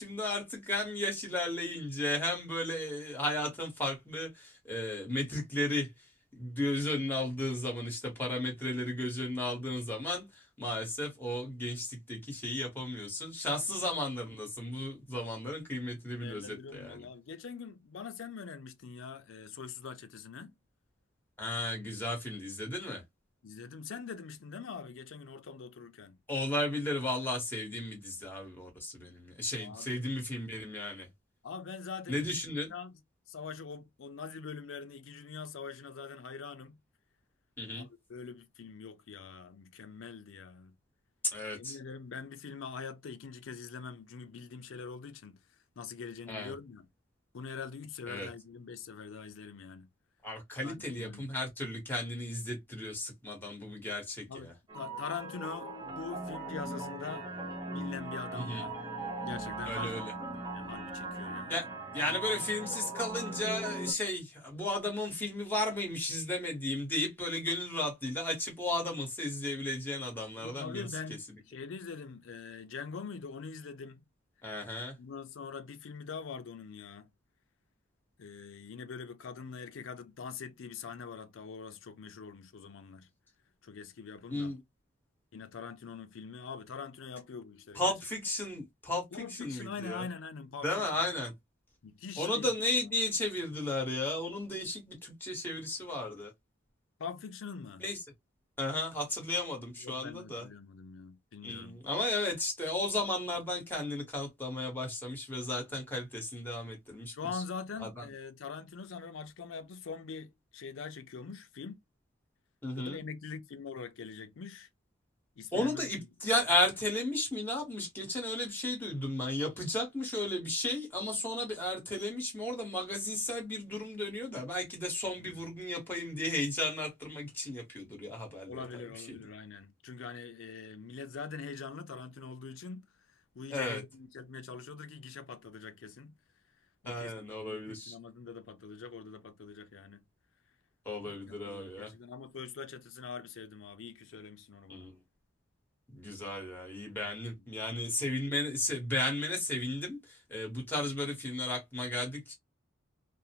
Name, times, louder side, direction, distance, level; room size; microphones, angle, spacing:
voice 1, 0.0-5.9 6.4-17.0 21.4-23.0 26.3-31.1 32.1-32.7 37.6-37.9 41.3-41.8 46.3-46.5 48.1-48.3 50.2-54.5 58.3-58.6 59.6-60.1 61.5-61.7 61.9-70.9 74.4-75.0 84.3-84.6 87.7-90.0 90.6-91.3 92.2-96.3 97.8-98.0 98.6-100.5 101.4-107.4 107.8-108.0 112.6-113.0 115.5-128.6 129.0-129.2 133.5-133.8 136.9-137.9 140.9-141.9 144.7-145.0 145.9-152.3, left 1 dB, 10° left, 1.0 m, -34 dB
voice 2, 16.2-20.5 23.4-26.2 29.6-30.0 31.4-32.4 32.7-32.9 33.3-36.8 37.7-40.7 41.5-45.4 45.8-46.9 47.3-49.9 50.6-51.3 54.3-57.3 57.7-58.7 59.2-61.6 70.4-74.0 75.0-77.1 78.2-83.1 83.6-84.6 85.3-87.9 89.1-90.9 91.8-92.5 97.0-97.8 99.8-101.8 107.1-111.8 112.8-114.7 115.4-115.9 125.2-125.5 128.5-132.8 133.3-136.2 136.8-140.0 141.0-144.9 146.2-146.3 146.8-147.0, left 5 dB, 85° left, 0.5 m, -44 dB
sound 1, 54.7-63.9, right 2 dB, 25° right, 0.5 m, -39 dB
2.5 x 2.0 x 2.8 m
head